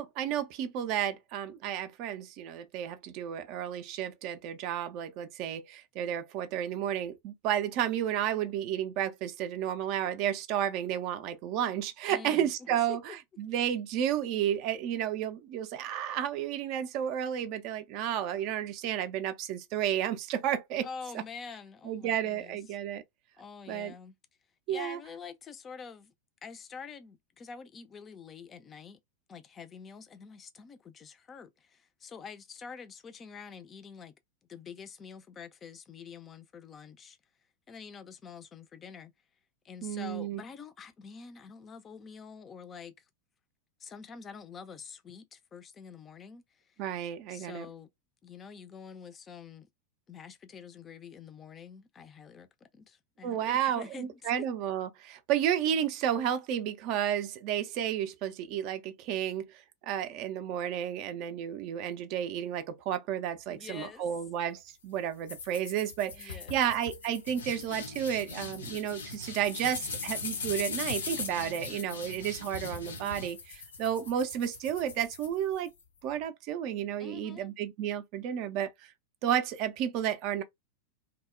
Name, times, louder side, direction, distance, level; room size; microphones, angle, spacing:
voice 1, 0.0-20.9 21.1-21.2 21.8-23.0 23.7-23.9 24.7-25.0 39.8-40.4 46.8-47.7 53.2-75.7 76.0-78.9 79.2-80.4, right 10 dB, 40° right, 0.4 m, -32 dB
voice 2, 12.1-13.0 20.8-22.8 23.4-24.2 24.7-26.1 26.4-29.0 29.3-34.1 34.5-37.2 37.7-39.1 39.6-43.0 43.8-46.8 47.3-47.9 48.2-49.7 50.1-54.3 63.5-64.0 66.1-66.6 77.0-77.5, left 6 dB, 25° left, 0.4 m, -47 dB
sound 1, 65.3-75.8, left 4 dB, 70° left, 0.6 m, -40 dB
2.9 x 2.0 x 2.3 m
figure-of-eight pair, 90°, 0 cm